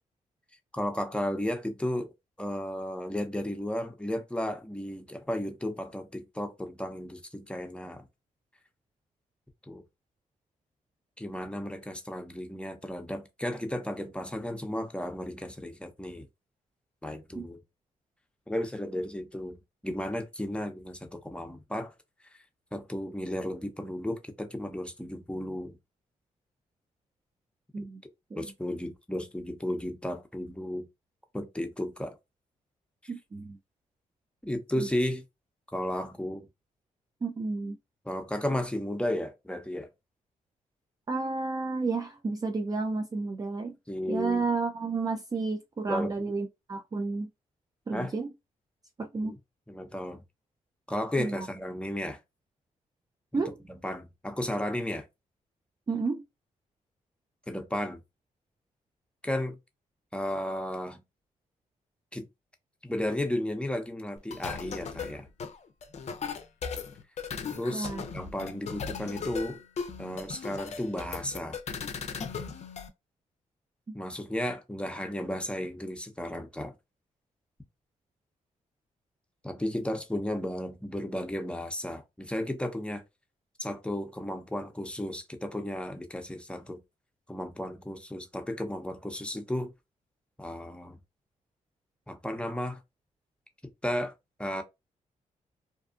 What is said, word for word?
Kalau Kakak lihat itu, eee, lihat dari luar, lihatlah di apa, YouTube atau TikTok tentang industri China, itu. Gimana mereka struggling-nya terhadap kan kita target pasar kan semua ke Amerika Serikat nih. Nah itu, kita bisa lihat dari situ. Gimana Cina dengan satu koma empat, satu miliar lebih penduduk, kita cuma dua ratus tujuh puluh. Gitu. dua ratus tujuh puluh juta penduduk. Seperti itu, Kak. Itu sih kalau aku. Kalau Kakak masih muda ya, berarti ya? Uh, ya, bisa dibilang masih muda. Hmm. Ya, masih kurang Lalu. dari lima tahun kerja, sepertinya. Lima tahun. Kalau aku ya, Kak, saranin ya. Hmm? Untuk ke depan. Aku saranin ya. Hmm? Ke depan. Kan, uh, kita, sebenarnya dunia ini lagi melatih A I ya, Kak ya. Terus hmm. yang paling dibutuhkan itu uh, sekarang tuh bahasa. Maksudnya nggak hanya bahasa Inggris sekarang, Kak. Tapi kita harus punya berbagai bahasa. Misalnya kita punya satu kemampuan khusus, kita punya dikasih satu kemampuan khusus, tapi kemampuan khusus itu uh, apa nama kita uh,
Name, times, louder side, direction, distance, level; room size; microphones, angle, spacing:
voice 1, 0.7-2.1 2.4-8.1 9.7-9.8 11.2-16.3 17.0-17.6 18.5-21.9 22.7-25.8 28.3-30.9 31.3-32.2 34.4-35.2 35.7-36.5 38.0-39.9 43.9-44.5 45.9-46.3 47.9-48.1 49.2-49.4 49.7-50.2 50.9-52.2 53.3-53.4 53.7-55.1 57.5-58.0 59.2-59.6 60.1-61.0 62.1-62.3 62.8-65.3 67.5-69.6 70.0-71.6 73.9-76.7 79.4-83.0 83.6-86.8 87.3-89.7 90.4-91.0 92.1-92.8 93.8-94.1 94.4-94.6, left 1 dB, 5° left, 0.7 m, -34 dB
voice 2, 33.1-33.6 34.8-34.9 37.2-37.8 41.1-43.7 44.1-47.3 47.9-48.3 49.0-49.3 51.2-51.5 53.3-53.5 55.9-56.2 67.7-68.0 73.9-74.0, right 3 dB, 25° right, 0.4 m, -31 dB
sound 1, 64.2-72.9, left 6 dB, 55° left, 0.5 m, -38 dB
2.6 x 2.3 x 2.4 m
supercardioid pair, 55°, 14 cm